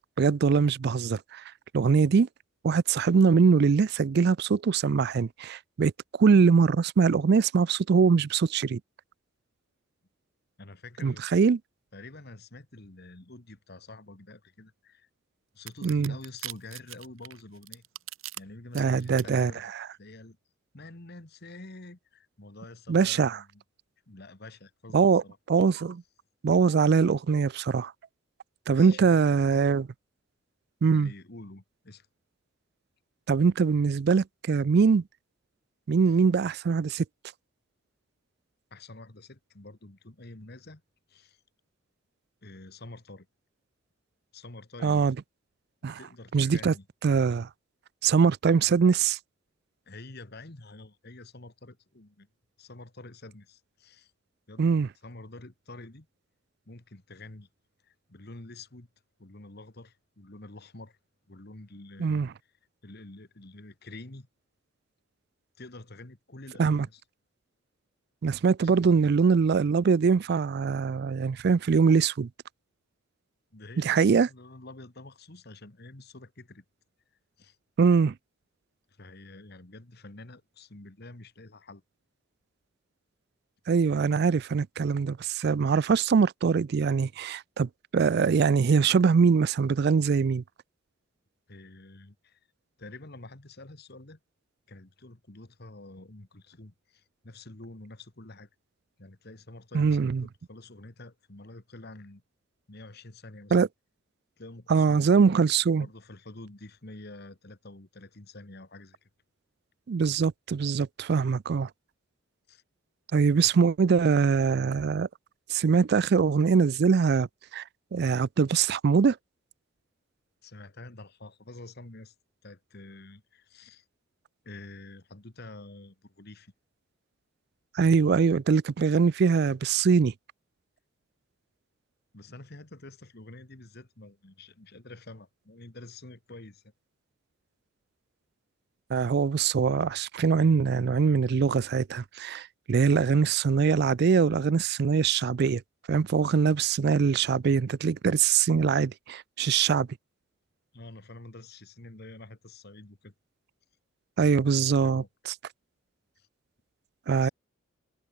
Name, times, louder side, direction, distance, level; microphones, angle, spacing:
voice 1, 0.2-1.4 1.7-2.3 2.6-8.8 11.0-11.6 15.8-16.1 18.7-19.7 22.9-23.4 24.9-25.2 25.5-26.0 26.4-27.9 28.7-29.9 30.8-31.1 33.3-35.0 35.9-37.0 44.8-45.2 45.8-46.0 46.3-46.7 47.0-47.5 48.0-49.2 54.6-54.9 62.0-62.3 66.6-66.9 68.2-72.3 73.8-74.3 77.8-78.1 83.7-90.4 99.7-100.2 103.5-103.7 104.7-105.9 109.9-111.7 113.1-115.1 115.5-117.3 117.5-117.6 117.9-119.2 127.7-130.1 138.9-145.6 145.9-149.9 154.2-155.3 157.1-157.3, right 5 dB, 50° right, 0.4 m, -23 dB
voice 2, 10.6-11.3 11.9-15.1 15.5-17.8 18.4-19.7 20.0-20.4 20.7-23.6 24.1-25.4 28.7-29.6 30.9-32.1 36.0-36.2 38.7-40.8 41.1-41.4 42.4-43.3 44.3-45.1 45.8-46.9 49.9-52.3 52.6-54.1 54.5-54.7 55.0-56.1 56.7-57.5 57.8-58.9 59.2-61.0 61.3-62.2 62.8-64.3 65.6-67.0 68.6-69.1 73.5-76.6 77.4-77.6 79.0-81.8 91.5-92.4 92.8-94.2 94.7-98.5 99.0-102.2 102.7-103.7 104.4-105.3 105.7-109.1 112.5-112.6 113.3-113.5 120.4-122.1 122.4-123.9 124.4-126.5 132.1-136.7 150.7-153.1 154.5-155.1 156.2-156.3 157.1-157.3, left 2 dB, 50° left, 1.8 m, -47 dB
sound 1, 15.7-18.4 18.7-19.2, right 13 dB, 75° right, 2.1 m, -40 dB
head